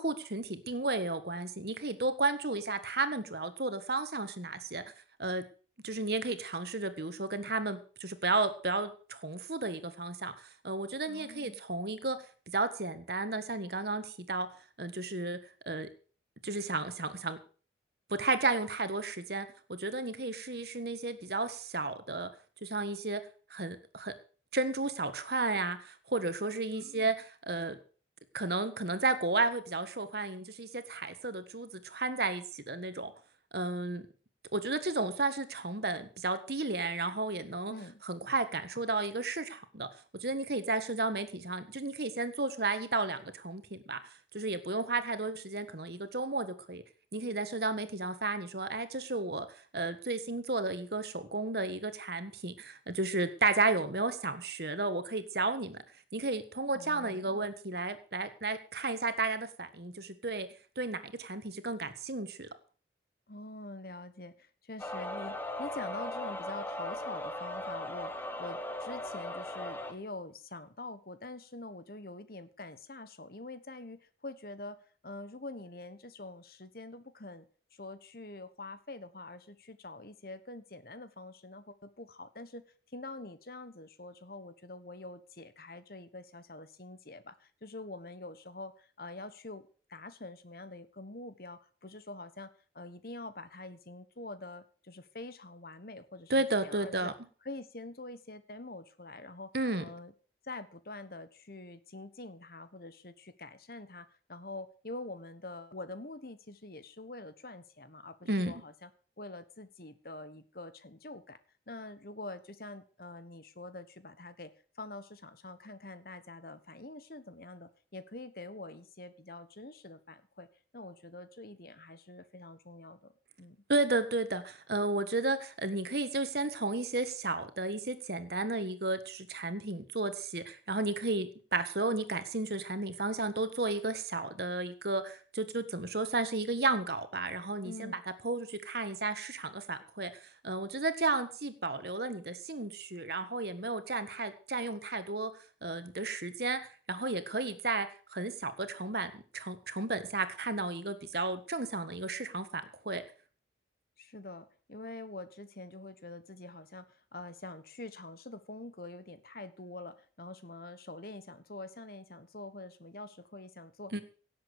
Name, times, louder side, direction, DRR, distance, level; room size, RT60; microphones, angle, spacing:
voice 1, 0.0-4.8 5.2-5.4 5.8-10.3 10.6-12.2 12.5-14.5 14.8-15.4 15.7-15.9 16.4-17.4 18.1-22.3 22.6-23.2 23.5-24.1 24.5-27.1 27.5-27.8 28.3-33.1 33.5-34.1 34.5-37.7 38.1-39.9 40.2-44.0 44.3-46.8 47.1-49.5 49.7-55.8 56.1-60.5 60.8-62.5 96.3-97.1 99.5-99.8 108.3-108.5 123.7-138.0 138.2-140.1 140.4-145.3 145.6-146.6 146.9-153.0 163.9-164.0, right 3 dB, 60° right, 11 dB, 1.5 m, -33 dB
voice 2, 11.1-11.6 26.7-27.1 37.7-38.0 56.7-57.4 63.3-74.8 75.0-77.5 77.8-82.6 82.9-97.1 97.4-99.5 99.8-100.1 100.4-108.9 109.2-111.4 111.7-120.5 120.7-123.1 123.4-123.6 137.6-138.0 154.0-163.9, left 2 dB, 55° left, 13 dB, 1.3 m, -45 dB
sound 1, 64.8-69.9, left 1 dB, 10° left, 1.3 m, -38 dB
17.5 x 7.6 x 6.6 m, 0.40 s
head